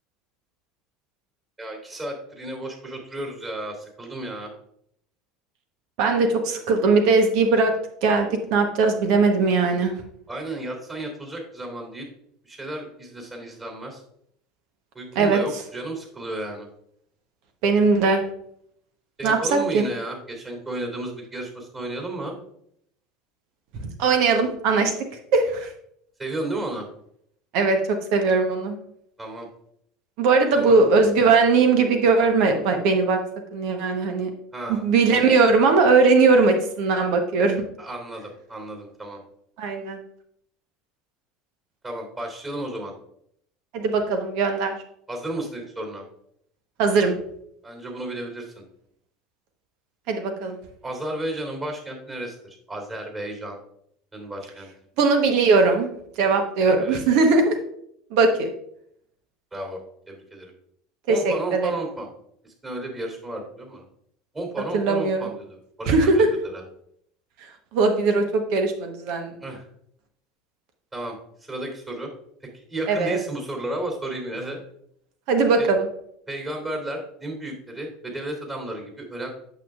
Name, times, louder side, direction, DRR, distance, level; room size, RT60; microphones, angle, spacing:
voice 1, 1.6-4.5 10.3-12.1 12.4-14.0 14.9-16.7 19.2-22.3 26.2-26.9 29.2-29.5 30.5-30.8 34.5-34.8 37.8-39.2 41.8-42.9 45.1-46.0 47.6-48.5 50.8-53.6 54.1-54.7 56.8-57.0 59.5-59.8 60.1-60.5 61.1-62.1 62.6-63.8 64.3-66.6 69.4-69.6 70.9-72.1 72.5-74.6 75.6-75.7 76.3-79.3, right 1 dB, 25° right, 1 dB, 3.1 m, -33 dB
voice 2, 6.0-7.7 8.0-9.9 15.1-15.4 17.6-18.2 19.2-19.8 24.0-24.9 25.3-25.7 27.5-28.8 30.2-33.2 33.5-34.3 34.7-37.6 39.6-40.0 43.7-44.7 46.8-47.1 50.1-50.6 55.0-55.9 56.2-57.6 58.1-58.5 61.1-61.7 64.7-65.3 65.9-66.3 67.7-69.3 72.9-73.2 75.3-75.9, right 4 dB, 60° right, 5 dB, 1.0 m, -20 dB
8.9 x 6.7 x 2.4 m, 0.70 s
hypercardioid pair, 75°, 0 cm